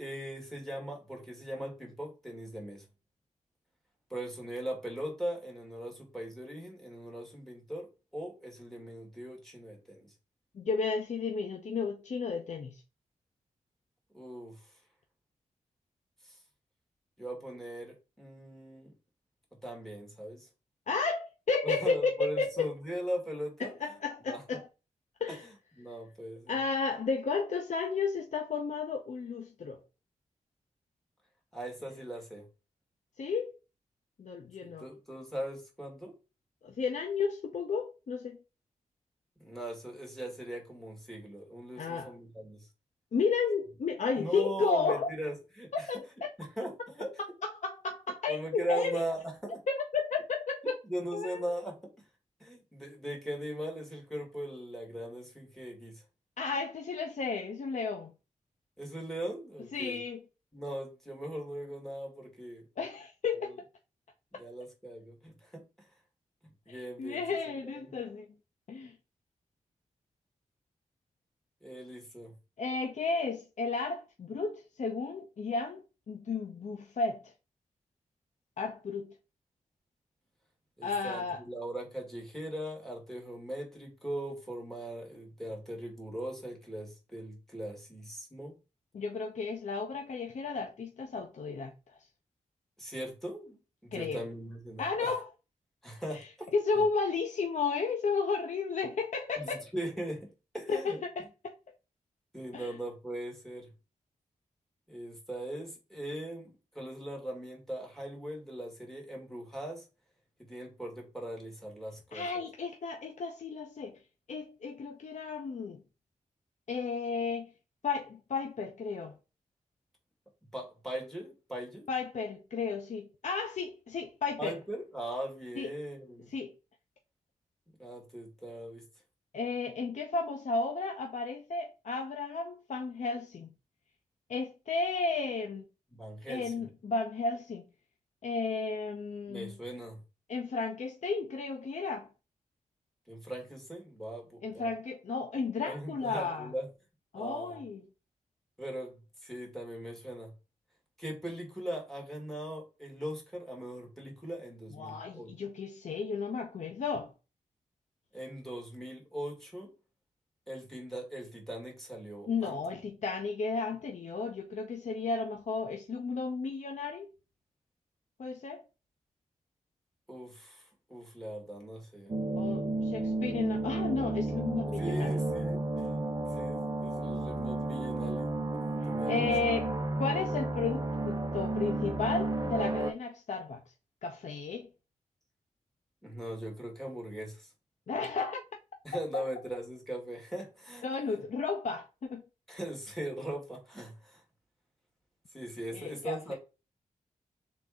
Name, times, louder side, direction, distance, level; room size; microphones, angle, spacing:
voice 1, 0.0-2.9 4.1-7.9 8.1-10.1 14.1-14.7 16.2-16.4 17.2-18.9 19.5-20.5 21.6-23.7 24.3-24.6 25.3-25.4 25.8-26.5 31.5-32.5 34.6-36.1 39.4-42.7 44.1-45.9 46.4-47.1 48.3-49.6 50.6-51.9 52.4-56.0 58.8-60.0 60.5-62.7 63.3-63.6 64.3-65.9 66.7-68.0 71.6-72.4 80.8-88.6 92.8-95.1 95.8-96.3 96.7-96.8 99.4-101.0 102.3-103.7 104.9-109.9 110.4-112.5 120.5-121.9 124.4-126.3 127.7-128.8 135.9-136.7 139.3-140.0 143.1-144.7 145.6-146.7 147.2-147.7 148.6-150.3 151.0-155.3 158.1-159.7 160.5-162.6 170.1-172.1 174.8-175.9 176.3-179.3 186.0-187.5 188.8-190.9 192.5-194.2 195.3-196.3, right 1 dB, ahead, 2.1 m, -40 dB
voice 2, 10.6-12.8 20.9-22.7 23.6-24.6 25.2-25.4 26.5-29.8 33.2-33.6 34.2-34.8 36.6-38.4 41.8-42.1 43.1-45.1 45.7-46.0 47.5-49.0 49.7-50.8 51.1-51.6 56.4-58.1 59.7-60.2 62.8-63.7 66.7-68.3 68.7-68.9 72.6-77.2 78.6-79.1 80.8-81.4 88.9-91.7 93.9-94.2 94.8-95.3 96.1-99.7 100.7-101.5 102.5-102.7 112.1-114.0 114.3-115.8 116.7-117.5 117.8-119.1 121.9-124.6 125.6-125.7 126.3-126.5 129.3-133.5 134.3-135.6 136.3-137.6 138.2-139.5 140.3-142.1 144.4-146.5 147.1-147.8 154.7-157.1 162.3-167.1 168.2-168.6 172.4-175.1 179.1-179.7 180.0-183.6 184.0-184.7 187.9-188.4 189.1-189.2 190.8-192.2 195.7-196.3, left 4 dB, 65° left, 0.7 m, -33 dB
sound 1, 172.1-182.9, right 2 dB, 30° right, 0.6 m, -32 dB
3.9 x 3.4 x 3.6 m
wide cardioid pair, 125°, 13 cm